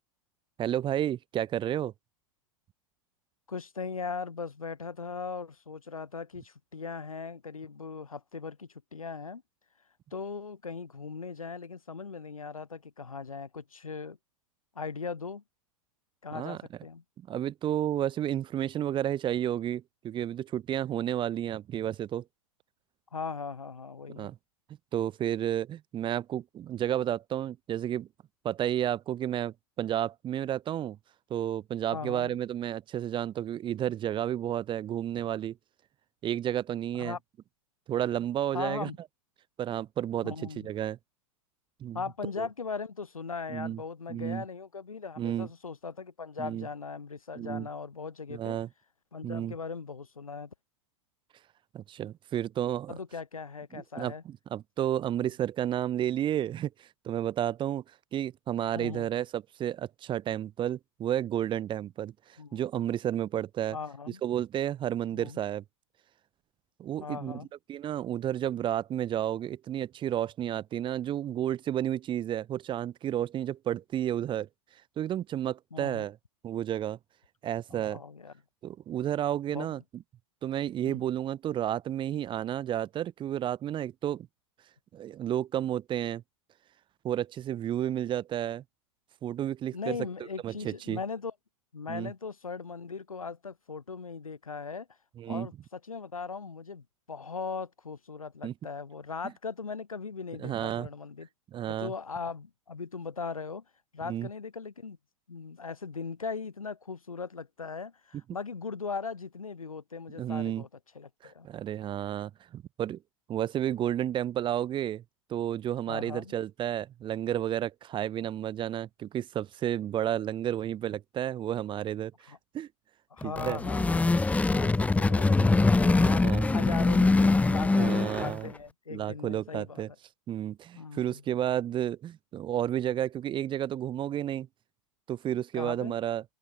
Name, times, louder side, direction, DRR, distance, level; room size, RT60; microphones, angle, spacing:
voice 1, 0.6-1.9 16.3-16.6 17.3-22.2 24.2-24.4 24.9-28.1 28.4-31.0 31.3-35.6 36.2-37.2 37.9-38.9 39.6-40.3 40.6-41.0 41.8-42.0 42.4-42.5 43.5-43.8 44.1-44.4 45.2-45.5 46.4-46.7 47.4-47.7 48.3-48.7 49.2-49.5 51.7-52.9 53.7-57.8 58.1-62.1 62.5-63.8 64.2-65.6 66.8-67.4 67.7-74.5 75.0-76.2 76.4-77.0 77.4-78.0 78.6-80.0 80.4-84.3 84.9-86.2 87.0-88.6 89.2-90.0 90.4-91.0 91.9-92.1 95.2-95.5 98.4-98.5 100.4-100.9 101.5-101.9 104.1-104.3 110.2-110.6 111.2-113.0 113.3-115.0 115.3-122.7 123.2-123.6 126.0-126.5 127.7-128.5 128.9-129.9 130.3-134.5 135.1-136.2, right 11 dB, 30° right, 1.7 m, -31 dB
voice 2, 3.5-9.4 10.1-14.2 14.8-15.4 16.2-17.0 23.1-24.3 31.9-32.4 37.0-37.2 38.5-39.0 40.2-40.7 41.9-48.6 49.1-50.5 52.9-54.2 58.7-59.1 62.4-62.6 63.7-64.2 65.1-65.4 67.0-67.5 75.7-76.1 77.7-78.3 79.5-79.7 80.8-81.0 89.7-91.3 91.7-94.9 95.3-101.3 101.7-103.6 103.9-105.0 105.3-110.7 111.0-111.5 115.9-116.4 122.3-122.4 123.1-129.8 130.7-131.2 135.5-135.9, left 5 dB, 80° left, 5.3 m, -39 dB
sound 1, 123.2-128.5, left 3 dB, 10° left, 1.3 m, -23 dB
open air
figure-of-eight pair, 95°, 17 cm